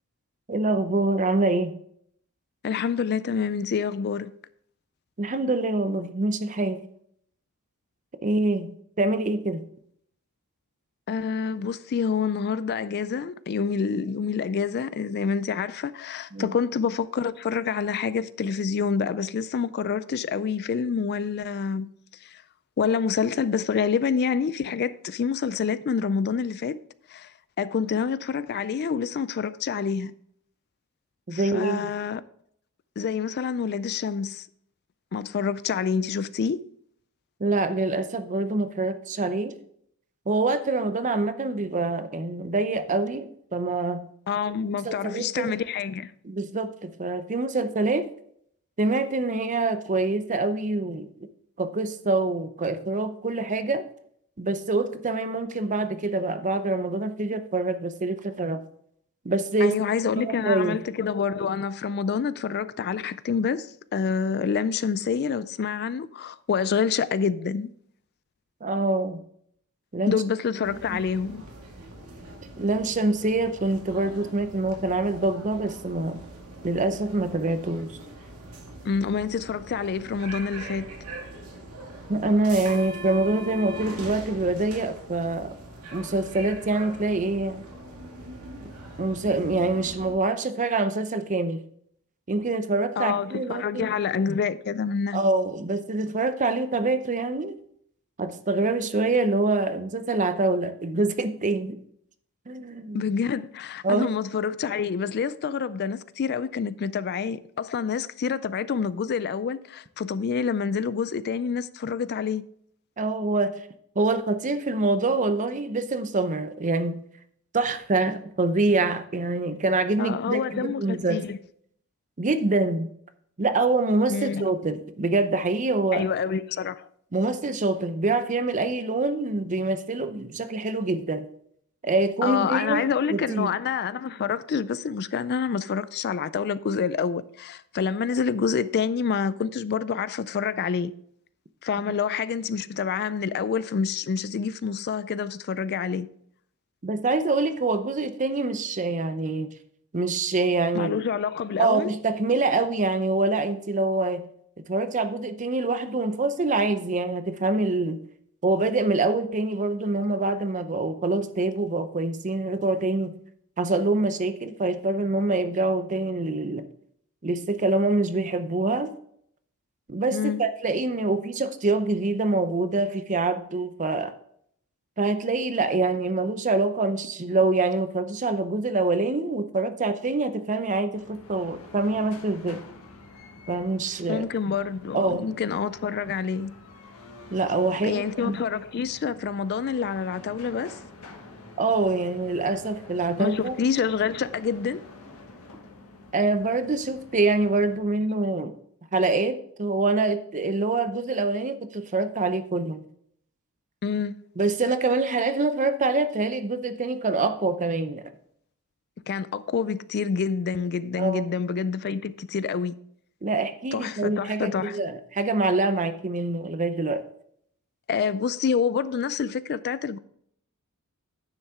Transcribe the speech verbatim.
ايه الاخبار؟ عامله ايه؟ الحمد لله تمام، انتي ايه اخبارك؟ الحمد لله، والله ماشي الحال. ايه بتعملي ايه كده؟ أه بصي، هو النهارده اجازه، يومي ال- يومي الاجازه زي ما انتي عارفه. فكنت بفكر اتفرج على حاجه في التلفزيون بقى، بس لسه ما قررتش قوي فيلم ولا ولا مسلسل. بس غالبا يعني في حاجات، في مسلسلات من رمضان اللي فات أه كنت ناويه اتفرج عليها ولسه ما اتفرجتش عليها. زي ف ايه؟ زي مثلا ولاد الشمس، ما اتفرجتش عليه، انتي شفتيه؟ لا للاسف برضه ما اتفرجتش عليه. هو وقت رمضان عامه بيبقى يعني ضيق قوي، فما اه، ما بتعرفيش مسلسلات تعملي كده. حاجه. بالظبط، ففي مسلسلات سمعت ان هي كويسه قوي و- كقصه وكاخراج كل حاجه. بس قلت تمام، ممكن بعد كده بقى بعد رمضان ابتدي اتفرج، بس لسه طرف. بس ايوه، عايزه اقول لك انا كويس. عملت كده برضو. انا في رمضان اتفرجت على حاجتين بس، آه لام شمسيه لو تسمعي عنه، واشغال شقه جدا. اه، لام دول بس اللي اتفرجت عليهم. لام شمسية كنت برضو سمعت ان هو كان عامل ضجة، بس ما للأسف ما تابعتوش. امم امال انت اتفرجتي على ايه في رمضان اللي فات؟ انا يعني في رمضان زي ما قلت لك الوقت بيبقى ضيق، فمسلسلات يعني تلاقي ايه. مس... يعني مش ما بعرفش اتفرج على مسلسل كامل. يمكن اتفرجت اه، عليه. تتفرجي على اجزاء كده منها. اه، بس اللي اتفرجت عليه وتابعته يعني هتستغربي شوية، اللي هو مسلسل العتاولة الجزء التاني. بجد؟ انا اه، ما اتفرجتش عليه، بس ليه استغرب ده؟ ناس كتير قوي كانت متابعاه اصلا، ناس كتيره تابعته من الجزء الاول. فطبيعي لما نزله جزء تاني الناس اتفرجت عليه. اه، هو هو الخطير في الموضوع والله باسم سمر يعني. تحفة فظيع يعني، كان عاجبني اه، جدا هو جدا دمه في خفيف. المسلسل. جدا. لا هو ممثل امم شاطر بجد حقيقي، هو ايوه قوي بصراحه. ممثل شاطر بيعرف يعمل أي لون بيمثله بشكل حلو جدا. آه اه، انا عايزه كوميدي اقول لك انه لطيف. انا انا ما اتفرجتش، بس المشكله ان انا ما اتفرجتش على العتاوله الجزء الاول. فلما نزل الجزء التاني ما كنتش برضو عارفه اتفرج عليه. فاهمه؟ اللي هو حاجه انت مش متابعاها من الاول، فمش مش هتيجي في نصها كده وتتفرجي عليه. بس عايزة أقولك هو الجزء التاني مش يعني مش يعني معلوش علاقه اه مش بالاول. تكملة قوي يعني. هو لا، انت لو اتفرجتي على الجزء التاني لوحده منفصل عادي يعني هتفهمي ال... هو بادئ من الاول تاني برضو، ان هم بعد ما بقوا خلاص تابوا بقوا كويسين رجعوا تاني. حصل لهم مشاكل فيضطروا ان هم يرجعوا تاني لل... للسكة اللي هم مش بيحبوها. بس امم فتلاقي ان وفي شخصيات جديدة موجودة في في عبده ف... فهتلاقي لا يعني ملوش علاقة. مش لو يعني ما اتفرجتيش على الجزء الأولاني واتفرجتي على التاني هتفهمي عادي القصة وتفهميها ماشية ازاي. فمش ممكن برضو، اه ممكن اه اتفرج عليه. لا هو يعني حلو. انت ما اتفرجتيش في رمضان اللي على العتاوله بس؟ اه يعني للأسف في ما العتاولة. شفتيش اشغال شقه جدا؟ آه برضه شفت يعني برضه منه حلقات. هو أنا ات- اللي هو الجزء الأولاني كنت اتفرجت عليه كله. امم بس أنا كمان الحلقات اللي أنا اتفرجت عليها بتهيألي الجزء التاني كان أقوى كمان يعني. كان اقوى بكتير جدا جدا اه، جدا، بجد فايتك كتير قوي. لا احكي لي تحفه طيب تحفه حاجة تحفه. كده، حاجة معلقة معاكي منه لغاية دلوقتي. آه بصي، هو برضو نفس الفكره بتاعت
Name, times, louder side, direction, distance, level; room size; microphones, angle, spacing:
voice 1, 0.5-1.7 5.2-6.9 8.2-9.6 16.3-16.6 31.3-31.9 37.4-39.5 40.3-44.1 44.8-45.5 46.2-48.1 48.8-51.1 51.6-53.9 54.4-58.6 59.2-59.8 60.2-60.8 68.6-69.2 69.9-70.2 70.9-71.0 72.6-76.2 76.6-77.9 82.1-85.5 85.9-87.6 88.6-88.7 89.0-91.6 92.3-93.9 95.1-97.5 98.2-101.8 102.5-103.0 103.8-104.1 113.0-113.6 114.0-117.0 117.5-121.2 122.2-122.9 123.4-126.1 127.1-131.3 131.8-133.5 146.8-149.5 149.9-150.9 151.6-154.3 154.7-158.0 158.4-163.2 163.6-166.7 167.2-168.9 169.9-174.1 175.0-182.6 183.5-184.2 184.9-185.3 187.3-188.4 191.6-193.5 196.1-198.5 198.9-202.8 204.4-208.0 211.0-211.3 213.2-217.0, right 3 dB, 35° right, 0.6 m, -25 dB
voice 2, 2.6-4.3 11.1-21.9 22.2-22.4 22.8-26.8 27.1-27.3 27.6-30.1 31.3-32.2 33.0-34.5 35.1-36.6 44.3-46.1 59.6-67.7 70.1-71.4 78.9-80.9 93.0-95.2 102.9-112.4 120.0-121.4 124.1-124.5 125.9-126.9 132.2-140.9 141.6-146.1 150.7-151.9 170.1-170.4 184.1-186.5 187.8-190.8 193.2-194.8 203.8-204.2 209.1-212.8 213.7-214.8 217.9-220.0, left 6 dB, 50° left, 0.3 m, -27 dB
sound 1, 70.6-90.2, right 1 dB, 80° right, 2.1 m, -42 dB
sound 2, 180.9-197.8, left 2 dB, 75° left, 1.5 m, -47 dB
9.8 x 7.2 x 3.6 m
head